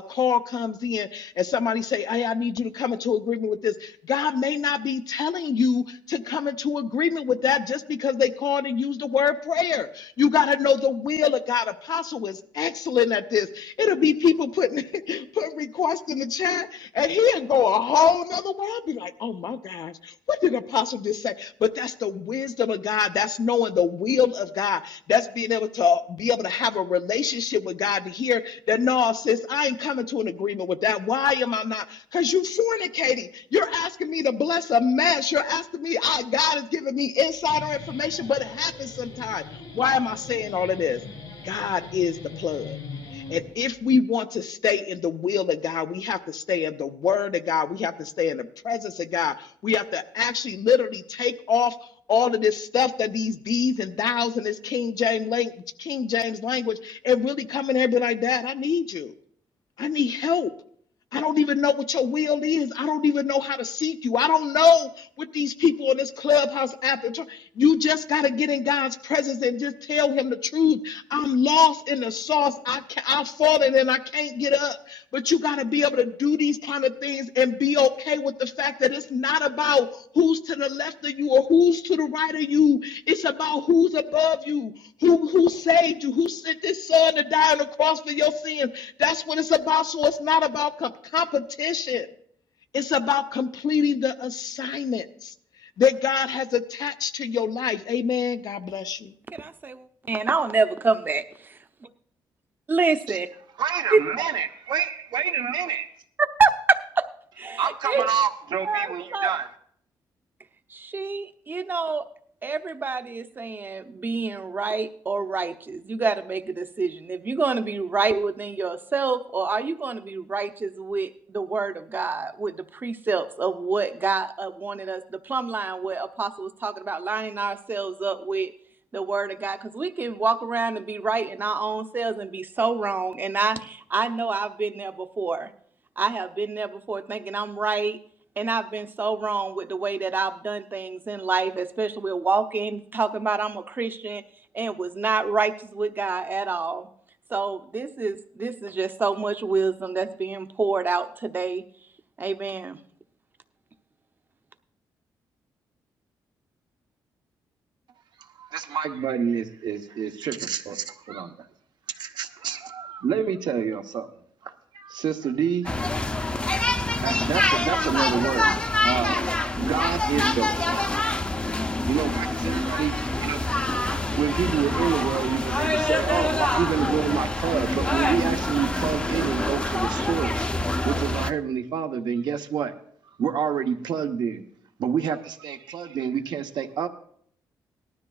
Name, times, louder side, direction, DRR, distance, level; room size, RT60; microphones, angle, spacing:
voice 1, 0.0-41.0 41.4-42.8 43.1-51.8 52.1-55.5 55.8-59.1 59.8-60.5 61.1-84.7 85.0-92.1 92.7-95.3 95.6-99.1, left 7 dB, 55° left, 11 dB, 0.6 m, -24 dB
Guitar, 37.3-43.9, left 4 dB, 80° left, 3.6 m, -41 dB
voice 2, 99.3-101.6 102.7-103.3 103.9-104.0 106.2-107.0 107.4-108.1 108.6-109.3 110.7-112.0 112.4-128.5 128.9-135.5 136.0-138.0 138.4-144.2 144.5-146.9 147.3-151.6 152.2-152.8, right 4 dB, 25° right, 10 dB, 0.6 m, -27 dB
voice 3, 103.6-105.9 107.5-109.5 158.4-161.3 161.9-164.1 164.4-166.4 166.9-168.5 168.8-169.3 169.6-170.9 171.9-180.5 180.8-182.7 183.2-184.4 184.8-186.9, right 8 dB, 70° right, 7 dB, 0.9 m, -28 dB
sound 1, 165.6-181.3, left 2 dB, 15° left, 0.5 m, -26 dB
18.5 x 12.5 x 2.3 m, 0.64 s
cardioid pair, 150°, 8 cm